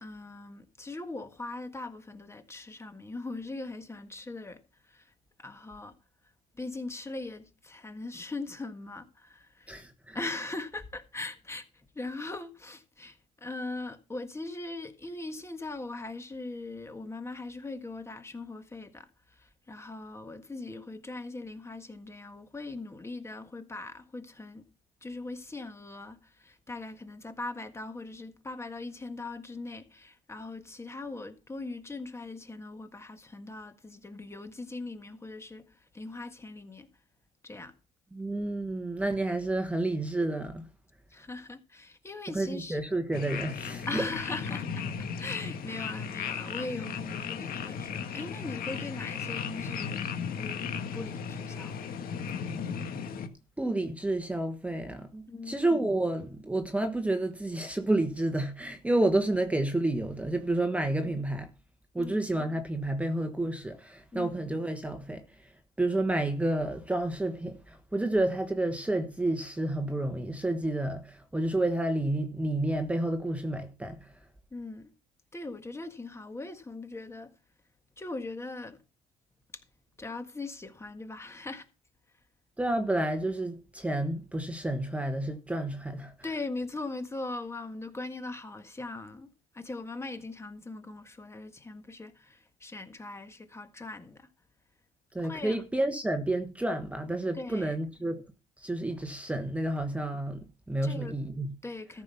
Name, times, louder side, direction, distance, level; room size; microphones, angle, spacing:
voice 1, 0.0-5.1 5.4-5.9 6.6-9.8 10.1-24.7 25.0-36.9 37.4-37.7 41.1-42.8 43.9-44.8 45.2-50.6 50.9-52.0 55.3-55.6 61.0-61.2 62.0-62.2 64.1-64.4 74.5-74.9 75.3-77.3 78.0-78.8 79.5-79.6 80.0-81.7 86.2-89.3 89.5-94.3 95.2-95.6 97.3-97.7 100.8-101.2 101.6-102.0, left 2 dB, 15° left, 1.6 m, -40 dB
voice 2, 9.7-10.2 38.1-40.7 42.3-44.1 53.6-61.5 61.9-74.3 82.6-86.1 95.1-98.2 98.6-101.6, right 1 dB, 10° right, 1.3 m, -30 dB
sound 1, 43.1-53.3, left 6 dB, 60° left, 1.7 m, -36 dB
14.0 x 6.1 x 5.6 m
cardioid pair, 110°, 17 cm